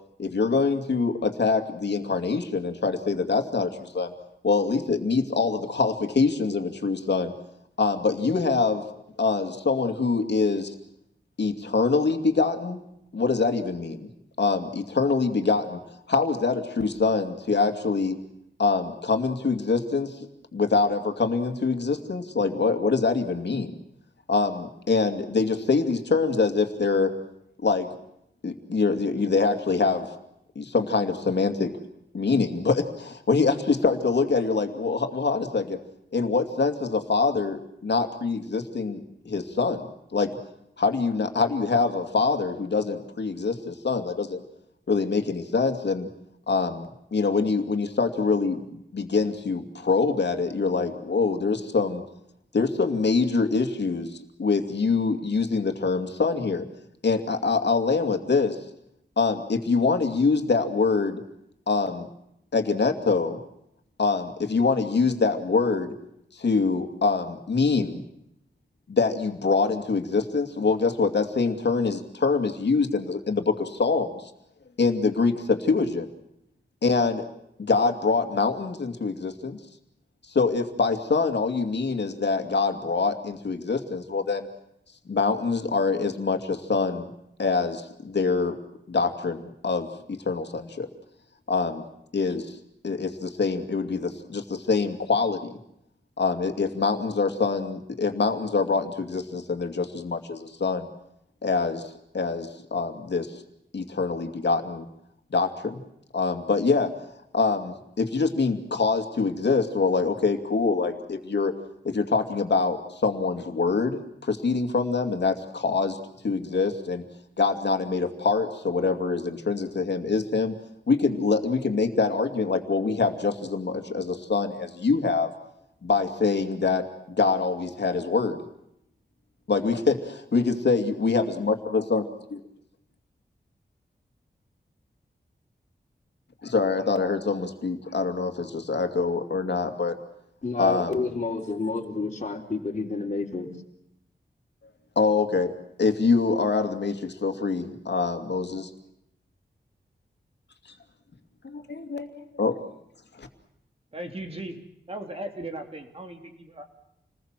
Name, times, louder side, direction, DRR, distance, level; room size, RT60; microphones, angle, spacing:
voice 1, 0.2-4.1 4.4-7.3 7.8-8.8 9.2-10.7 11.4-12.8 13.1-14.1 14.4-15.8 16.1-18.2 18.6-20.2 20.5-23.7 24.3-27.2 27.6-27.9 28.4-30.1 30.6-31.7 32.1-35.8 36.1-39.9 40.1-40.4 40.8-44.4 44.9-46.1 46.5-46.8 47.1-52.0 52.5-56.7 57.0-58.6 59.2-61.2 61.7-62.1 62.5-63.4 64.0-65.9 66.3-68.0 68.9-74.3 74.8-76.1 76.8-77.3 77.6-79.6 80.3-84.5 85.1-87.1 87.4-88.6 88.9-90.9 91.5-91.8 92.1-92.6 92.8-95.5 96.2-100.9 101.4-101.8 102.1-103.3 103.7-104.9 105.3-105.8 106.1-106.9 107.3-111.5 111.8-116.0 116.2-117.0 117.4-120.6 120.9-125.3 125.8-128.4 129.5-132.0 132.3-132.4 136.4-140.0 140.6-141.1 145.0-145.5 145.8-148.7 151.4-152.6, left 4 dB, 75° left, 6 dB, 2.5 m, -24 dB
voice 2, 140.4-143.6, left 3 dB, 40° left, 1 dB, 3.9 m, -30 dB
voice 3, 153.9-154.6 154.9-156.6, right 1 dB, 35° right, 3 dB, 3.5 m, -37 dB
29.0 x 20.0 x 7.5 m, 0.79 s
wide cardioid pair, 95°, 18 cm